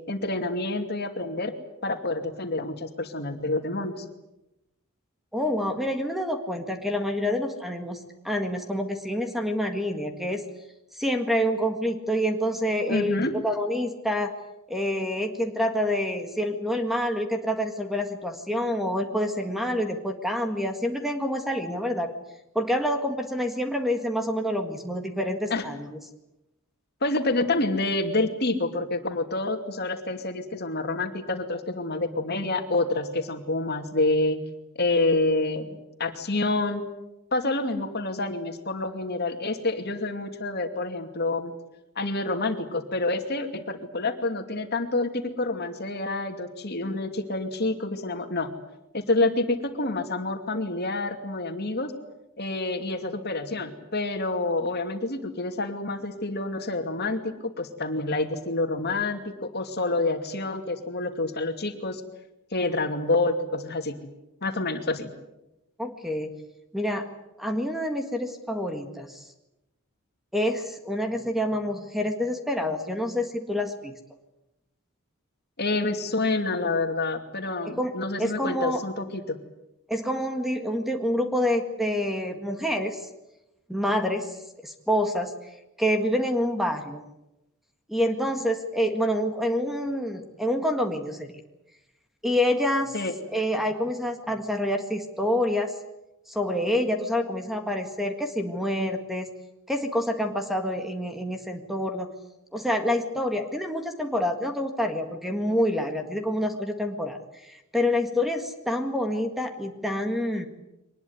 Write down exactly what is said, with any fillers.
entrenamiento y aprender para poder defender a muchas personas de los demonios. Oh, wow. Mira, yo me he dado cuenta que la mayoría de los animes, animes como que siguen esa misma línea, que es siempre hay un conflicto y entonces el Ujú. protagonista eh, es quien trata de, si él, no el malo, el que trata de resolver la situación, o él puede ser malo y después cambia. Siempre tienen como esa línea, ¿verdad? Porque he hablado con personas y siempre me dicen más o menos lo mismo de diferentes animes. Pues depende también de- del tipo, porque como todo, tú sabrás que hay series que son más románticas, otras que son más de comedia, otras que son como más de eh, acción. Pasa lo mismo con los animes, por lo general. Este, yo soy mucho de ver, por ejemplo, animes románticos, pero este en particular, pues no tiene tanto el típico romance de, ay, dos chi- una chica y un chico que se enamoran. No, esta es la típica como más amor familiar, como de amigos eh, y esa superación. Pero obviamente si tú quieres algo más de estilo, no sé, romántico, pues también la hay de estilo romántico o solo de acción, que es como lo que buscan los chicos, que Dragon Ball, que cosas así, más o menos así. Ok. Mira, a mí una de mis series favoritas es una que se llama Mujeres Desesperadas. Yo no sé si tú la has visto. Eh, me suena, la verdad, Es pero como, no sé si es me cuentas un como poquito. Es como un, di- un ti- un grupo de, de mujeres, madres, esposas, que viven en un barrio. Y entonces, eh, bueno, en un, en un, en un condominio sería. Y ellas Sí, eh, ahí comienzan a desarrollarse historias sobre ella, tú sabes, comienzan a aparecer que si muertes, que si cosas que han pasado en, en ese entorno. O sea, la historia tiene muchas temporadas, no te gustaría porque es muy larga, tiene como unas ocho temporadas, pero la historia es tan bonita y tan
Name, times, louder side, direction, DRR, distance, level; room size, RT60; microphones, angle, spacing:
voice 1, 0.1-1.5 1.8-4.0 12.9-13.3 25.5-25.6 27.0-34.4 34.8-35.7 36.0-36.8 37.3-41.5 42.0-48.5 48.9-51.9 52.4-62.0 62.5-64.0 64.4-65.1 75.6-79.4 92.9-93.1, left 2 dB, 50° left, 6 dB, 2.6 m, -28 dB
voice 2, 5.3-10.4 10.9-14.3 14.7-22.1 22.6-26.0 65.8-66.3 66.7-69.3 70.3-74.0 77.6-77.9 78.2-78.8 79.9-83.0 83.7-84.4 84.6-85.3 85.8-87.0 87.9-91.4 92.2-93.0 93.3-95.7 96.3-99.3 99.7-102.1 102.5-107.2 107.4-110.5, left 1 dB, ahead, 5 dB, 1.9 m, -27 dB
24.0 x 20.0 x 9.5 m, 0.93 s
head